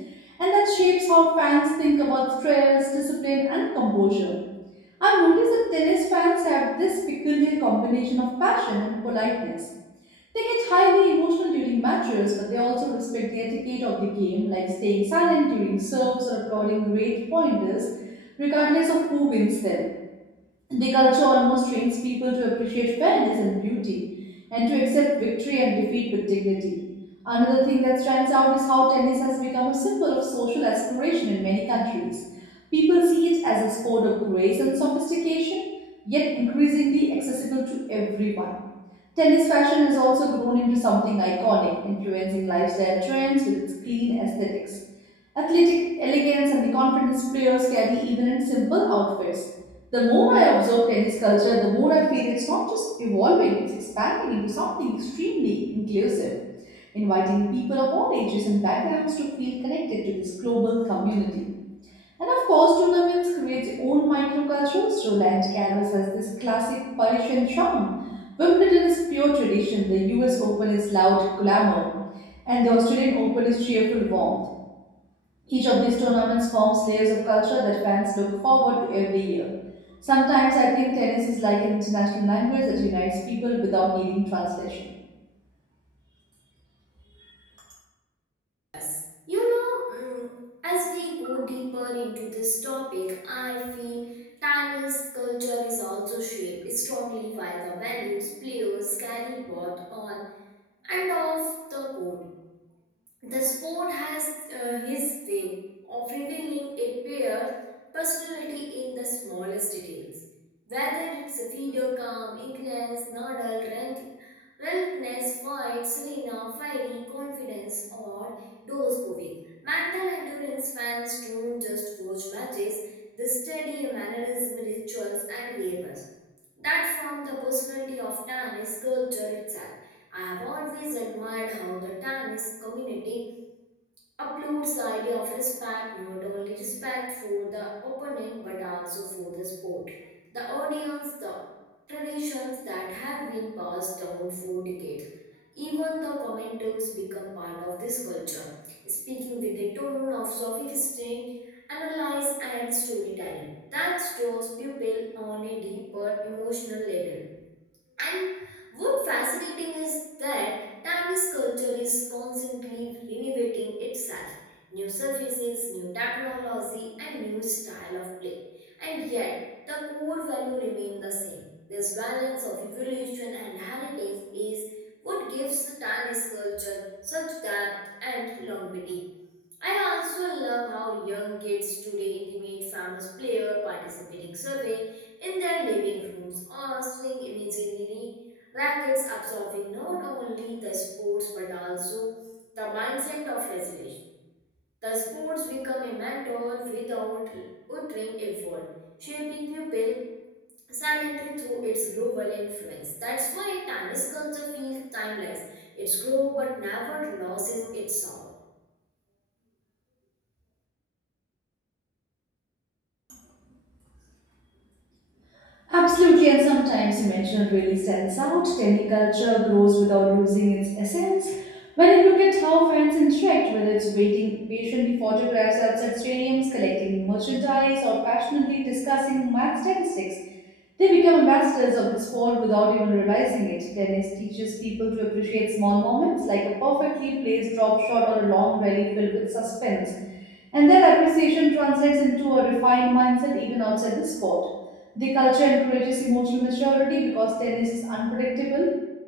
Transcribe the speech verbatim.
And that shapes how fans think about stress, discipline, and composure. I've noticed that tennis fans have this peculiar combination of passion and politeness. They get highly emotional during matches, but they also respect the etiquette of the game, like staying silent during serves or applauding great pointers, regardless of who wins them. The culture almost trains people to appreciate fairness and beauty, and to accept victory and defeat with dignity. Another thing that stands out is how tennis has become a symbol of social aspiration in many countries. People see it as a sport of grace and sophistication, yet increasingly accessible to everyone. Tennis fashion has also grown into something iconic, influencing lifestyle trends with its clean aesthetics. Athletic elegance and the confidence players carry even in simple outfits. The more I observe tennis culture, the more I feel it's not just evolving, it's expanding into something extremely inclusive, inviting people of all ages and backgrounds to feel connected to this global community. And of course, tournaments create their own microcultures. Roland Garros has this classic Parisian charm. Wimbledon is pure tradition, the U S Open is loud glamour, and the Australian Open is cheerful warmth. Each of these tournaments forms layers of culture that fans look forward to every year. Sometimes I think tennis is like an international language that unites people without needing translation. You know, mm, as we go deeper into this topic, I feel Chinese culture is also shaped strongly by the values players carry both on and off the court. The sport has uh, his way of revealing a player's personality in the smallest details. Whether it's a feeder calm, ignorance, Nadal, rent- relentless fight, Serena, fiery confidence, or Dozkovic. Mental endurance fans don't just watch matches, they study mannerism, rituals, and behaviors. That form the personality of tennis culture itself. I have always admired how the tennis community uploads the idea of respect, not only respect for the opponent but also for the sport, the audience, the traditions that have been passed down for decades. Even the commenters become part of this culture, speaking with a tone of sophisticated analyze and storytelling that draws people on a deeper emotional level. And what fascinating is that tennis culture is constantly renovating itself. New surfaces, new technology, and new style of play. And yet, the core value remain the same. This balance of evolution and heritage is what gives tennis culture such depth and longevity. I also love how young kids today intimate famous player participating survey in their living rooms, mastering imaginary rackets, absorbing not only the sports but also the mindset of resilience. The sports become a mentor without uttering a word, shaping pupil silently through its global influence. That's why tennis culture feels timeless. It's grow but never loses its soul. Absolutely, and sometimes you mentioned really stands out. Tenny culture grows without losing its essence. When you look at how fans interact, whether it's waiting patiently photographs outside stadiums, collecting merchandise, or passionately discussing match statistics, they become ambassadors of the sport without even realizing it. Tennis teaches people to appreciate small moments like a perfectly placed drop shot or a long rally filled with suspense. And that appreciation translates into a refined mindset even outside the sport. The culture encourages emotional maturity because tennis is unpredictable.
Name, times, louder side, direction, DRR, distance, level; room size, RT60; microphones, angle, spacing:
voice 1, 0.4-4.3 5.0-9.6 10.3-17.8 18.4-19.9 20.7-24.0 24.5-26.8 27.2-32.2 32.7-35.6 36.1-38.6 39.2-44.6 45.4-49.4 49.9-56.3 56.9-61.4 62.2-67.9 68.4-71.9 72.5-74.4 75.5-79.5 80.0-84.9 215.7-230.0 230.8-239.9 240.5-244.4 245.0-248.7, right 1 dB, 25° right, -7 dB, 0.3 m, -22 dB
voice 2, 89.3-90.3 90.6-100.2 100.8-102.2 103.2-105.5 105.8-107.5 107.9-110.1 110.7-118.3 118.6-119.3 119.6-122.7 123.1-126.0 126.6-133.2 134.2-140.0 140.3-141.4 141.9-145.1 145.6-148.5 148.8-157.2 158.0-164.3 164.7-169.3 169.7-171.4 171.7-174.6 175.0-177.8 178.0-179.0 179.6-188.1 188.5-192.1 192.5-194.0 194.8-197.4 197.7-198.6 199.0-200.0 200.7-208.3, equal, 60° right, -6 dB, 0.8 m, -31 dB
2.4 x 2.3 x 2.5 m, 1.1 s
head